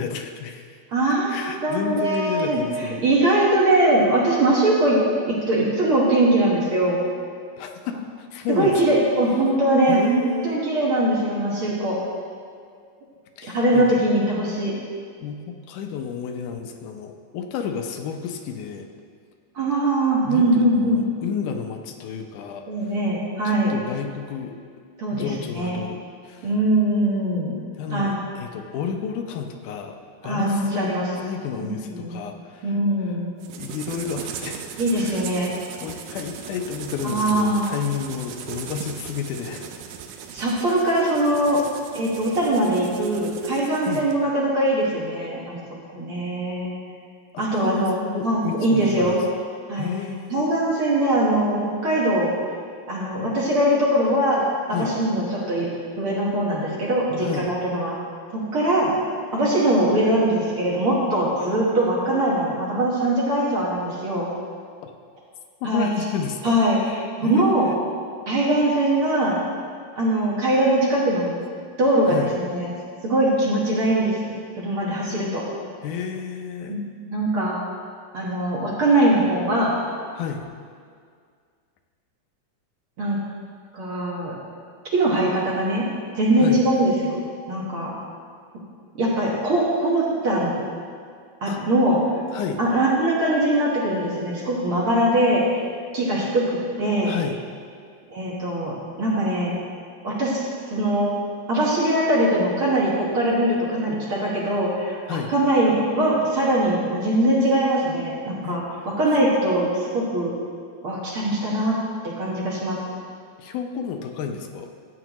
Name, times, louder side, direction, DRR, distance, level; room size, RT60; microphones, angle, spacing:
voice 1, 0.0-0.8 1.3-3.1 7.6-8.8 9.9-10.6 13.4-14.1 15.2-18.9 20.2-22.7 23.5-24.6 25.1-26.5 27.8-30.9 31.2-33.1 33.6-35.2 35.8-39.8 43.8-44.1 47.3-49.2 49.8-50.5 54.7-54.9 57.2-57.5 64.8-64.9 65.6-66.5 67.2-67.8 72.1-72.3 75.8-76.8 80.1-80.4 86.4-86.7 91.5-91.6 92.3-92.6 97.0-97.4 105.1-105.3 108.4-108.6 109.1-109.3 113.4-114.7, left 7 dB, 80° left, 4 dB, 2.2 m, -31 dB
voice 2, 0.9-7.0 8.5-12.0 13.4-14.7 19.6-21.0 22.7-23.7 25.0-25.8 26.4-27.6 27.9-28.2 30.2-31.1 31.9-32.2 32.6-33.3 34.8-35.6 37.0-37.7 40.3-41.6 41.9-45.6 45.9-46.7 47.4-48.0 48.2-49.2 49.7-49.9 50.3-52.3 52.9-54.4 54.8-55.7 56.0-58.0 58.3-58.9 59.3-64.3 65.6-66.1 66.4-67.7 68.3-69.4 70.0-71.4 71.8-72.7 73.0-74.3 74.6-75.4 76.7-77.6 78.1-79.7 83.0-83.2 83.7-84.3 84.9-85.9 86.1-87.2 87.5-87.9 88.9-90.6 91.4-92.0 92.6-95.6 95.9-97.1 98.1-99.5 100.0-100.4 100.7-101.1 101.5-110.3 110.8-111.8 112.0-112.8, right 1 dB, 50° right, -5 dB, 1.9 m, -21 dB
sound 1, 33.4-44.1, right 8 dB, 85° right, 2.2 m, -38 dB
13.5 x 8.3 x 3.0 m, 2.1 s
omnidirectional pair, 3.6 m